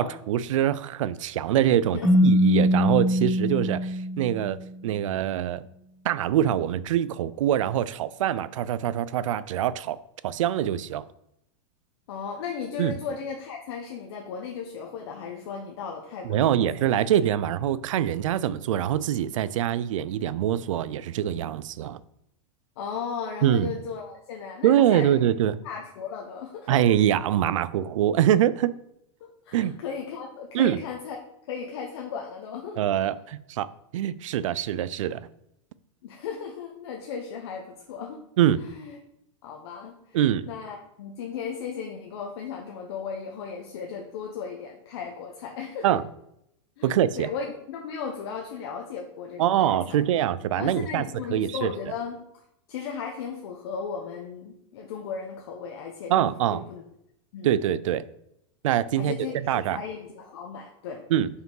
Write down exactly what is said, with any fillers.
厨师很强的这种技艺，然后其实就是那个那个大马路上我们支一口锅，然后炒饭嘛，唰唰唰唰唰唰，只要炒炒香了就行。哦，那你就是嗯，做这些泰餐，是你在国内就学会的，还是说你到了泰国没有，也是之后才？来这边嘛，然后看人家怎么做，然后自己在家一点一点摸索，也是这个样子啊。哦，然后就嗯，做了现在，那你现对对在对对，大厨了都，哎呀，马马虎虎。可以开可以嗯，开餐可以开餐馆了都，呃，好，是的，是的，是的。那确实还不错。嗯好吧，嗯，那今天谢谢你给我分享这么多，我以后也学着多做一点泰国菜。嗯，不客气。对，我以前都没有主要去了解过这种泰哦，是这餐，样是吧？然后现那你下次可以在你这么一说，我觉试试。得其实还挺符合我们中国人的口味，而且嗯也也不，嗯，对嗯，对对。那今天就而且这个先到这儿。食材也比较好买，对。嗯。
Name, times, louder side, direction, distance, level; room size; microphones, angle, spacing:
voice 1, 0.0-5.6 6.0-10.0 10.2-11.0 12.8-12.9 16.2-22.0 23.4-23.7 24.6-25.6 26.7-28.7 29.5-29.8 30.5-30.8 32.8-33.7 33.9-35.3 38.4-38.6 40.1-40.5 45.8-46.0 46.8-47.3 49.4-51.1 51.3-51.7 56.1-56.6 57.4-58.0 58.6-59.2 59.5-59.8 61.1-61.3, right 11 dB, 80° right, 0.4 m, -24 dB
Keyboard (musical), 2.0-4.8, equal, 5° right, 2.3 m, -22 dB
voice 2, 12.1-16.9 22.8-25.3 25.6-27.0 29.2-31.2 31.5-32.8 36.0-38.2 38.6-39.0 39.4-40.2 40.5-46.0 46.8-50.0 50.6-52.2 52.7-56.8 57.3-57.5 59.0-61.0, left 6 dB, 55° left, 0.8 m, -36 dB
5.4 x 4.6 x 3.8 m
supercardioid pair, 170°, 16 cm